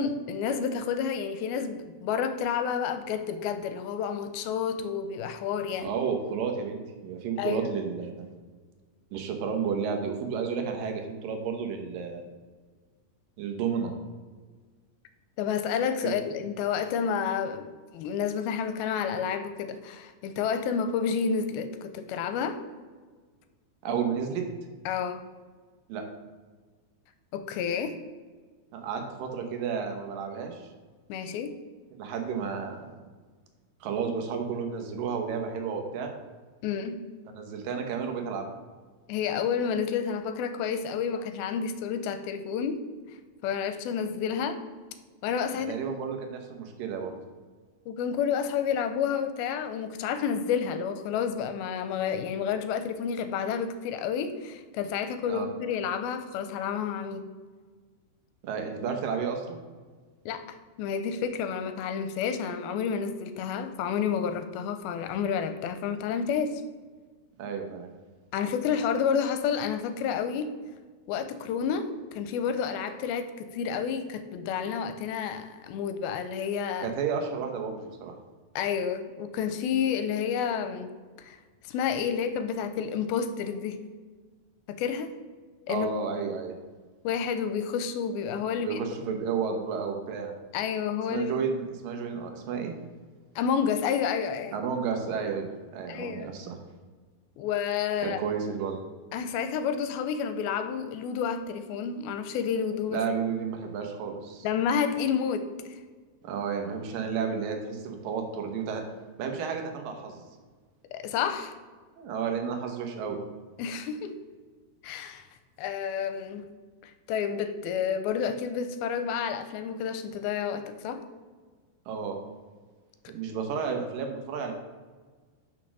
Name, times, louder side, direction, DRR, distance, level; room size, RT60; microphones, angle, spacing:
voice 1, 0.0-5.9 7.4-7.7 15.4-22.6 24.9-25.2 27.3-28.0 31.1-31.5 36.6-37.0 39.1-42.8 43.4-44.6 45.2-46.0 47.9-57.3 60.3-66.6 68.3-70.5 71.1-71.9 72.2-76.9 78.6-80.9 81.2-81.4 81.6-83.8 84.7-85.1 85.7-85.9 87.0-88.8 89.1-89.2 90.5-91.4 93.4-94.6 95.9-96.3 97.4-98.2 99.1-103.0 104.4-105.5 110.9-111.6 113.6-114.1 114.8-115.2 115.6-116.5 116.8-121.0, left 7 dB, 80° left, 9 dB, 2.4 m, -30 dB
voice 2, 5.8-8.3 9.1-12.3 13.4-13.9 16.0-16.1 23.8-24.4 25.9-26.0 28.7-30.7 32.0-32.9 33.8-36.1 37.4-38.5 45.5-47.1 55.3-55.5 58.4-59.6 67.4-67.9 76.8-78.1 85.7-86.5 88.5-90.3 91.1-92.7 94.5-96.6 98.0-98.8 102.9-104.5 106.2-108.8 109.2-110.3 112.0-113.2 121.9-122.2 123.1-124.5, right 6 dB, 70° right, 4 dB, 2.6 m, -32 dB
6.2 x 6.0 x 6.0 m, 1.4 s
omnidirectional pair, 4.4 m